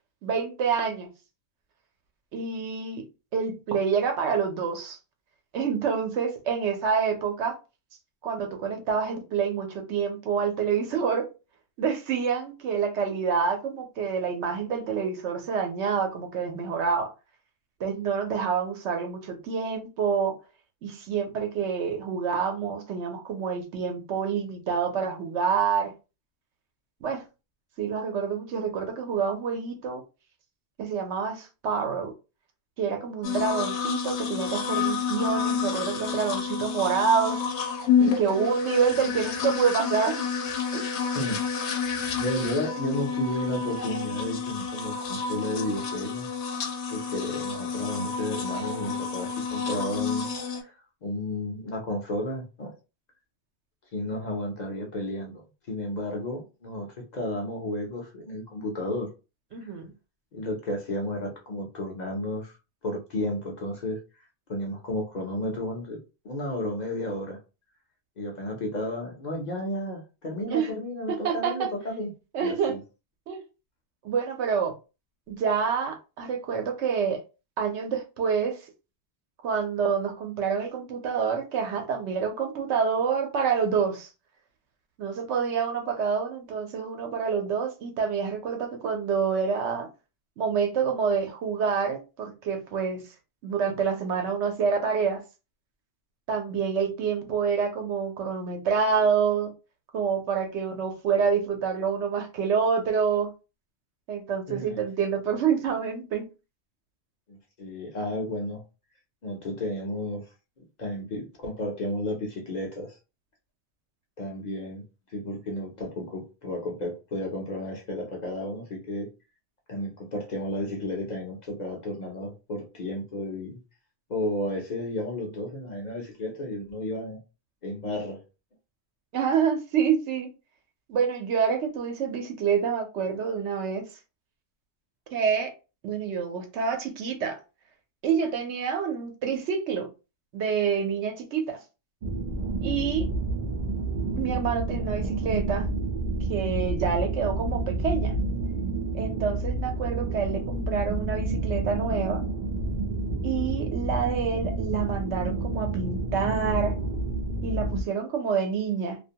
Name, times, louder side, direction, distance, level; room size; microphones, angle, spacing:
voice 1, 0.2-1.1 2.3-3.0 3.3-5.0 5.5-7.6 8.2-11.3 11.8-17.1 17.8-20.3 20.8-25.9 27.0-27.2 27.8-30.0 30.8-32.1 32.8-37.4 38.0-40.3 40.7-40.9 59.5-59.9 70.5-70.7 71.1-71.7 72.3-72.8 73.3-73.4 74.0-74.7 75.3-77.2 77.6-78.6 79.4-84.1 85.0-89.9 90.4-93.1 93.4-95.2 96.3-99.5 99.9-103.3 104.1-106.3 129.1-130.3 130.9-133.8 135.1-135.5 135.8-137.4 138.0-139.9 140.3-141.6 142.6-143.1 144.2-145.7 146.3-148.1 148.9-152.2 153.2-156.7 157.4-159.0, right 6 dB, 85° right, 0.9 m, -27 dB
sound 1, 33.2-50.6, left 6 dB, 85° left, 0.9 m, -29 dB
voice 2, 42.1-46.3 46.9-50.3 50.6-52.7 53.9-56.9 57.1-59.1 59.6-59.7 60.3-62.6 62.8-64.0 64.5-66.0 66.2-67.4 68.2-72.1 72.4-72.8 104.5-104.8 107.3-108.6 109.2-110.2 110.8-113.0 114.2-114.8 115.1-119.1 119.7-123.6 124.1-127.2 127.6-128.2, left 1 dB, 50° left, 0.7 m, -32 dB
sound 2, 142.0-157.8, right 2 dB, 55° right, 0.5 m, -29 dB
2.4 x 2.1 x 2.7 m
omnidirectional pair, 1.1 m